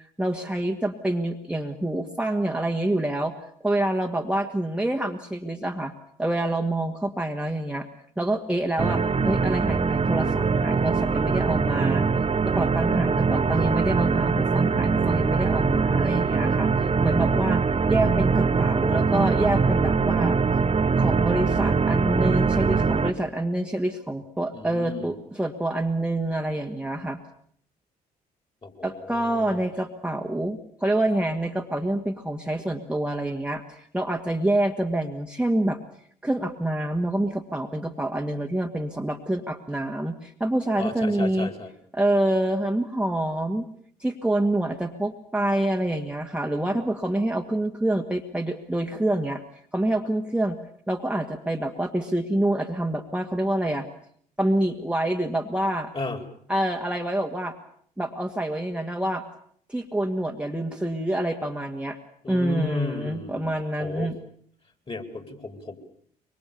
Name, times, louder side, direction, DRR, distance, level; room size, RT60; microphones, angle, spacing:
voice 1, 0.2-3.3 3.6-5.9 6.2-7.9 8.2-12.1 12.5-17.6 17.9-20.4 21.0-27.2 28.8-35.8 36.2-41.5 41.9-43.6 44.0-49.4 49.7-50.6 50.9-53.9 54.4-55.9 56.5-57.6 58.0-59.2 59.7-62.0 62.3-64.1, right 1 dB, 5° right, 2 dB, 2.0 m, -27 dB
sound 1, 8.8-23.1, right 5 dB, 30° right, 1.5 m, -22 dB
voice 2, 12.9-13.8 24.5-25.1 28.6-29.6 40.8-41.7 55.9-56.2 62.2-63.5 63.8-64.1 64.9-65.8, left 3 dB, 25° left, 8 dB, 4.4 m, -34 dB
25.0 x 24.0 x 7.1 m, 0.62 s
hypercardioid pair, 50°, 20 cm